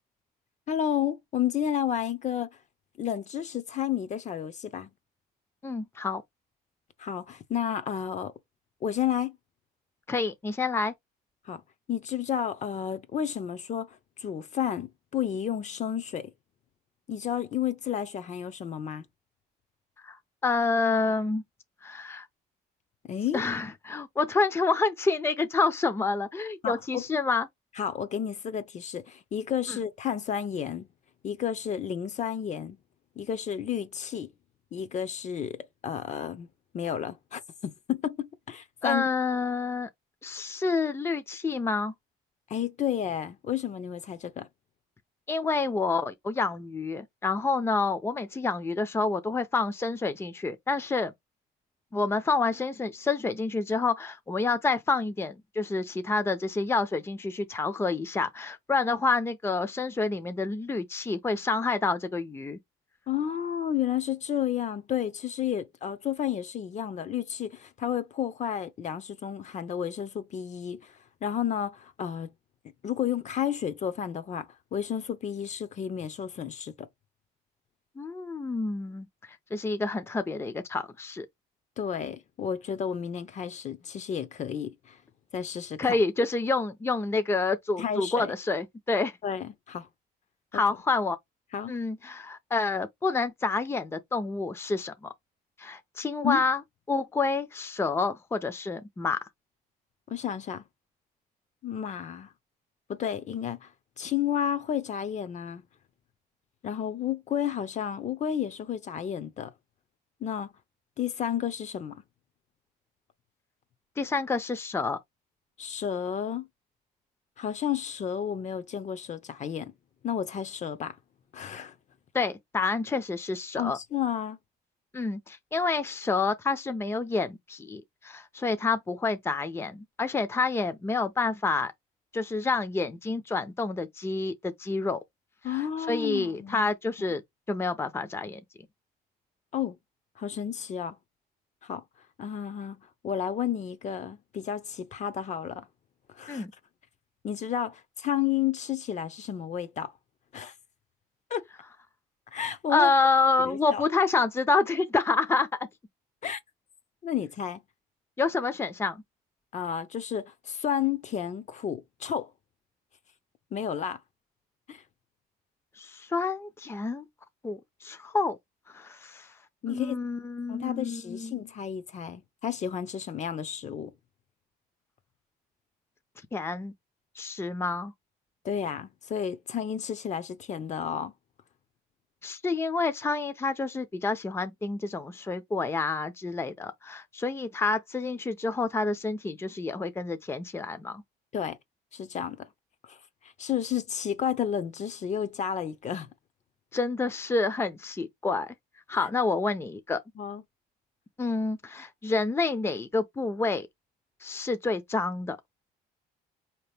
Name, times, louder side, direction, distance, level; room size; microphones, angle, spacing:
voice 1, 0.7-2.5 3.0-4.9 7.0-8.3 8.8-9.4 11.5-11.6 11.9-16.3 17.1-19.0 23.1-23.4 26.6-27.0 27.8-30.9 31.2-32.8 33.2-34.3 34.7-36.5 36.7-39.1 42.5-44.5 63.1-72.3 72.8-76.9 81.8-85.0 85.3-86.0 87.8-88.3 89.2-89.9 90.5-90.6 91.5-91.7 96.2-96.4 100.1-100.6 101.6-102.3 102.9-103.7 104.0-105.6 106.6-109.5 110.2-110.5 111.0-112.0 115.6-116.5 117.4-119.7 120.0-121.0 121.3-121.7 123.6-124.4 135.4-136.7 139.5-139.8 140.2-141.0 141.6-141.8 142.2-145.7 146.1-146.5 147.2-149.9 150.3-150.5 151.3-151.4 152.3-152.9 153.4-153.8 156.2-156.4 157.0-157.6 159.5-162.3 163.5-164.0 164.7-164.8 169.6-170.0 170.5-173.9 178.4-181.1 191.3-191.6 191.9-192.5 192.8-193.0 193.4-196.1 200.2-200.4, left 9 dB, 45° left, 0.7 m, -31 dB
voice 2, 5.6-6.2 10.1-10.9 20.0-20.2 20.4-21.4 21.8-22.3 23.3-27.5 29.7-29.8 38.8-39.9 40.2-41.9 45.3-51.1 51.9-62.6 78.0-81.3 85.8-89.1 90.5-91.2 91.7-95.1 95.6-96.6 96.9-99.2 114.0-115.0 122.1-123.8 124.9-131.7 132.1-135.0 135.4-137.2 137.5-138.4 146.3-146.5 152.7-155.5 158.2-159.0 165.8-167.0 167.4-168.4 168.7-169.3 169.7-171.4 176.3-176.7 177.2-177.9 182.2-191.0 196.7-198.5 198.9-200.0 201.2-203.7 204.2-205.4, left 3 dB, 15° left, 0.6 m, -28 dB
4.6 x 2.9 x 3.4 m
cardioid pair, 110°, 17 cm